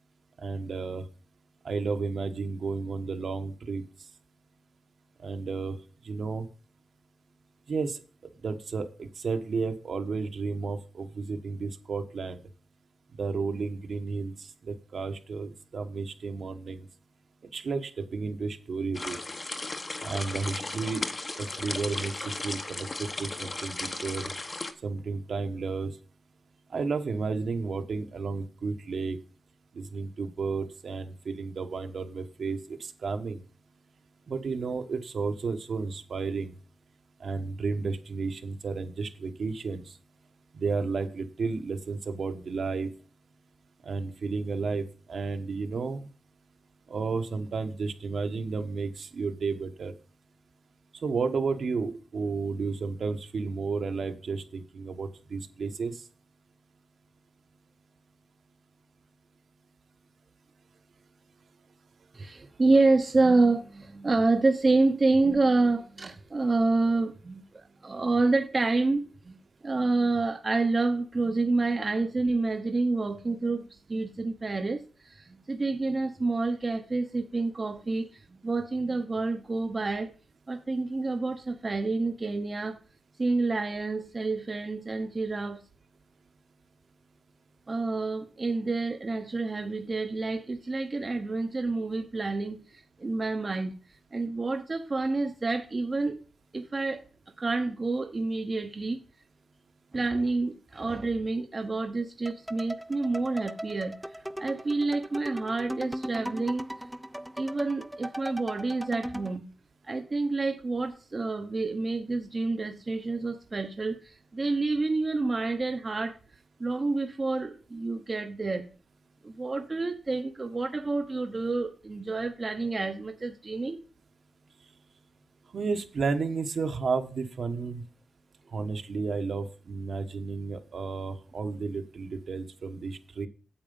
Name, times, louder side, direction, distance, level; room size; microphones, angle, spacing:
voice 1, 0.4-1.1 1.6-3.8 5.2-5.8 6.0-6.4 7.7-8.0 8.4-12.4 13.2-16.9 17.5-19.2 20.0-21.0 21.4-24.3 24.8-26.0 26.7-29.2 29.7-33.4 34.3-36.5 37.2-40.0 40.5-42.9 43.8-46.1 46.9-49.9 51.0-56.0 125.5-127.8 128.5-133.3, right 4 dB, 55° right, 1.3 m, -32 dB
sound 1, 18.9-24.7, left 2 dB, 25° left, 1.0 m, -35 dB
voice 2, 62.1-69.4 69.6-80.2 80.5-82.8 83.2-85.6 87.7-93.7 94.1-96.2 96.5-97.0 97.4-99.0 99.9-106.7 107.4-109.5 109.9-116.2 116.6-118.6 119.2-123.8, right 3 dB, 25° right, 0.9 m, -28 dB
sound 2, 102.3-109.4, equal, 5° right, 0.4 m, -38 dB
8.9 x 8.2 x 5.5 m
wide cardioid pair, 165°, 0 cm